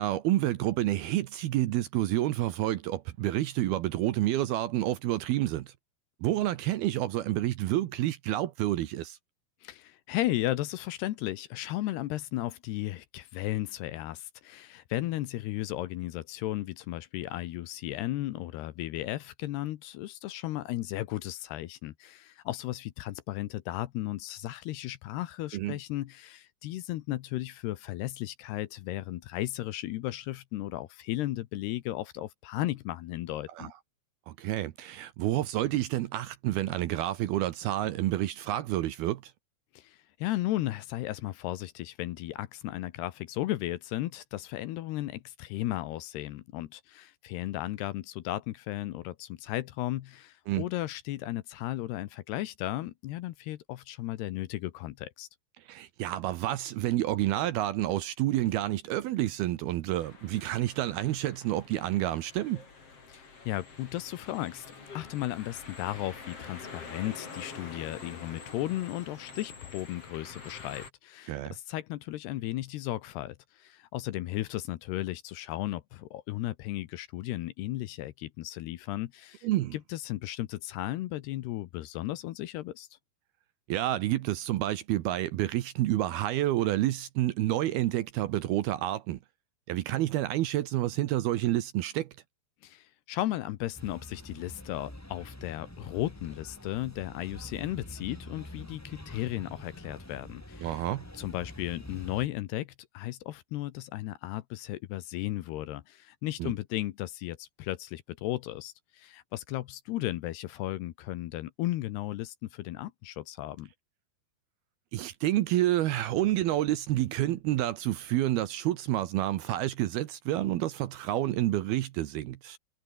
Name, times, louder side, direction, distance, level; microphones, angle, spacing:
voice 1, 0.0-5.7 6.2-9.2 25.5-25.8 33.6-33.7 34.3-39.3 50.5-50.6 55.7-62.6 71.3-71.5 79.4-79.8 83.7-89.2 89.7-92.1 100.6-101.0 106.4-106.5 114.9-122.6, right 14 dB, 75° right, 2.5 m, -29 dB
voice 2, 9.6-33.7 39.7-55.3 63.1-64.7 64.9-82.9 92.6-100.8 101.1-113.7, left 15 dB, 75° left, 2.8 m, -35 dB
sound 1, 60.0-70.9, left 4 dB, 30° left, 5.2 m, -47 dB
sound 2, 93.7-102.3, left 1 dB, 15° left, 0.5 m, -46 dB
omnidirectional pair, 5.3 m